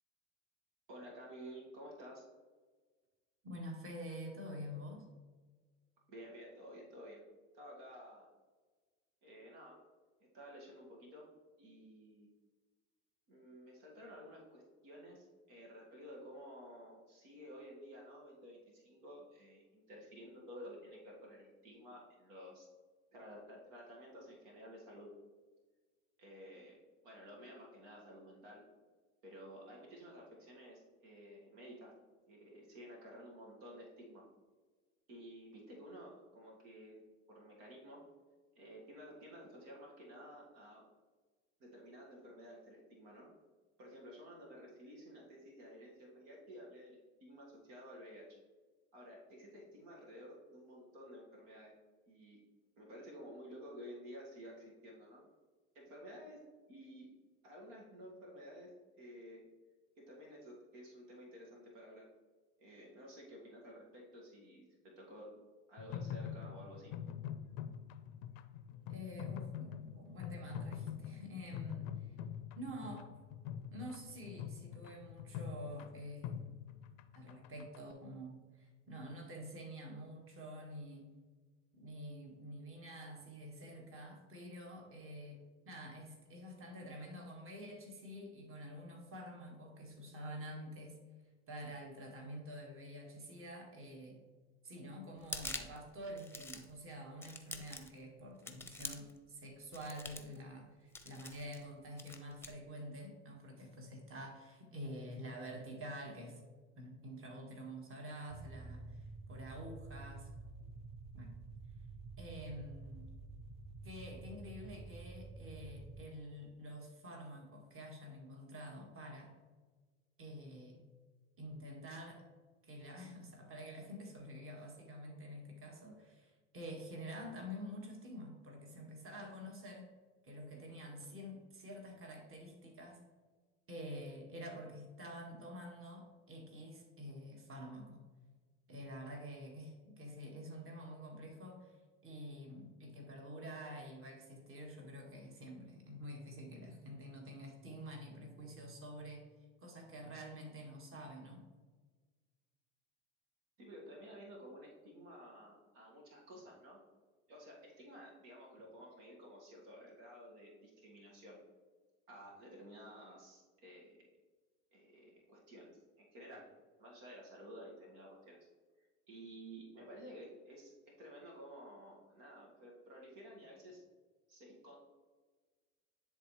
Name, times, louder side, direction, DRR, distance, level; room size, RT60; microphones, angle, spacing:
voice 1, 0.9-2.2 6.1-7.2 7.5-8.3 9.2-9.8 10.3-11.3 11.6-12.3 13.3-22.7 23.1-25.1 26.2-28.6 29.2-31.9 32.3-34.2 35.1-37.0 37.3-38.0 38.6-40.8 41.6-43.3 43.8-48.4 48.9-51.7 52.1-52.4 52.8-55.2 55.8-56.4 56.7-57.1 57.4-59.4 60.0-62.1 62.6-65.4 65.7-66.9 153.6-156.8 157.3-161.4 162.1-163.9 164.7-166.5 166.8-168.4 168.8-173.8 174.3-174.8, equal, 70° right, -2 dB, 1.8 m, -53 dB
voice 2, 3.4-5.0 68.9-72.1 72.5-73.1 73.7-76.5 77.1-81.1 81.7-91.0 91.5-94.2 94.6-106.4 106.7-110.3 111.1-111.3 112.2-113.0 113.8-119.3 120.2-120.8 121.4-122.2 122.7-129.9 130.2-133.0 133.7-138.0 138.7-149.2 149.6-151.4, equal, 35° right, 1 dB, 1.7 m, -48 dB
sound 1, 65.8-77.9, left 9 dB, 65° left, 0.6 m, -45 dB
sound 2, 95.2-95.8 96.2-96.7 97.2-98.0 98.5-99.2 99.7-100.4 101.0-101.6 102.0-102.5, left 3 dB, 5° left, 0.8 m, -45 dB
sound 3, 108.3-116.0, right 3 dB, 20° right, 0.4 m, -50 dB
10.5 x 3.6 x 3.1 m, 1.4 s
hypercardioid pair, 65°, 37 cm